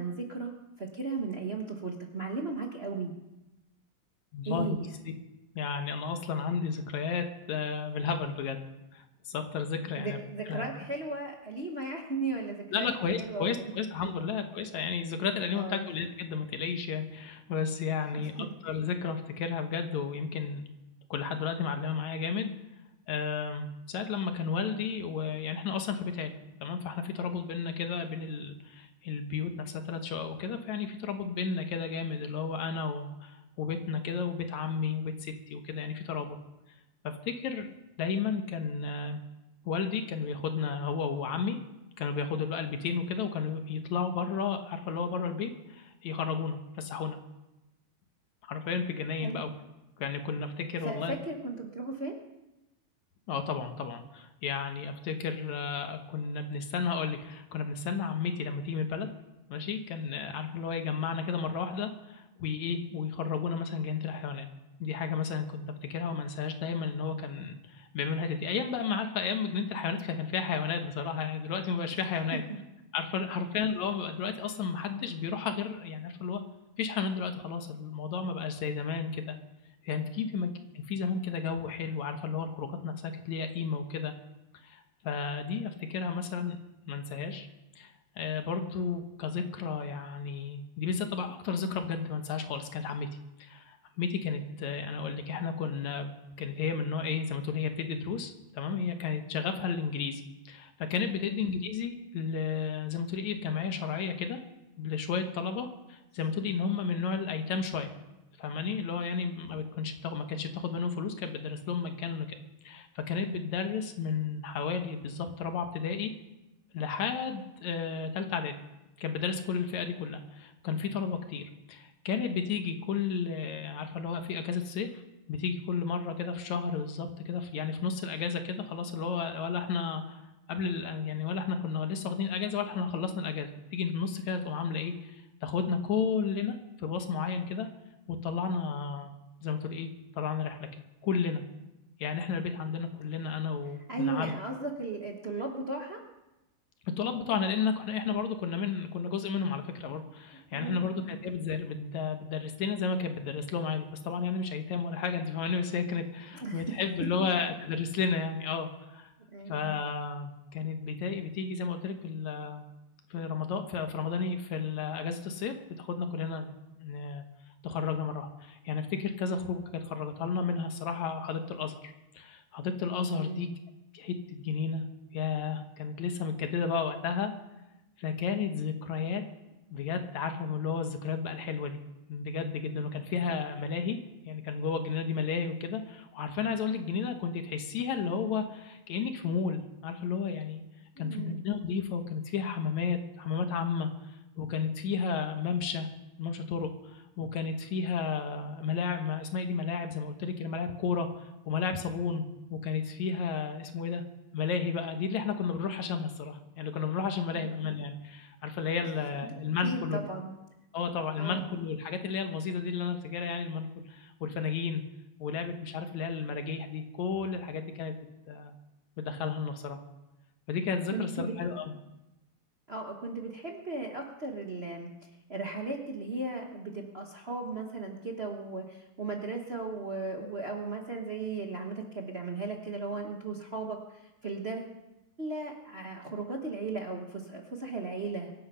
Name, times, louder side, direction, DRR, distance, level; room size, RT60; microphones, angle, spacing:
voice 1, 0.0-3.2 4.4-4.9 10.0-13.7 14.2-14.3 15.5-15.8 18.1-18.5 49.2-49.4 50.8-52.2 72.3-72.6 73.3-73.5 80.3-80.5 101.2-101.4 105.4-105.5 109.2-109.3 143.9-146.0 150.5-151.2 156.4-156.6 157.2-157.5 159.3-159.5 173.2-173.5 191.0-191.4 207.3-207.5 209.3-210.3 211.2-211.5 220.9-221.3 222.7-234.8 235.2-238.3, right 3 dB, 65° right, 1 dB, 0.6 m, -36 dB
voice 2, 4.3-4.7 5.6-8.6 8.9-10.2 10.5-10.6 12.7-20.6 21.1-22.5 23.1-36.4 37.0-37.7 38.0-39.2 39.7-41.6 42.0-47.2 48.5-49.5 50.0-51.2 53.3-59.1 59.5-64.5 64.8-72.4 72.9-76.4 76.8-79.4 79.8-80.5 80.9-84.1 84.6-86.6 86.9-87.5 87.8-93.1 93.4-96.1 96.4-100.2 100.5-104.4 104.8-107.9 108.4-112.4 112.6-116.1 116.7-118.5 119.0-125.0 125.3-130.2 130.5-137.7 138.1-139.1 139.4-139.9 140.2-141.4 142.0-144.3 147.0-159.1 159.5-162.6 163.1-167.2 167.6-173.5 173.9-174.9 175.1-177.3 178.0-179.2 179.7-181.8 182.1-184.0 184.3-190.6 191.0-193.9 194.4-195.9 196.2-202.2 202.5-204.0 204.3-210.0 210.7-214.8 215.2-217.9 218.3-218.6 219.0-219.8 220.5-221.7, left 6 dB, 75° left, 7 dB, 2.5 m, -33 dB
24.0 x 8.8 x 5.6 m, 0.97 s
omnidirectional pair, 3.4 m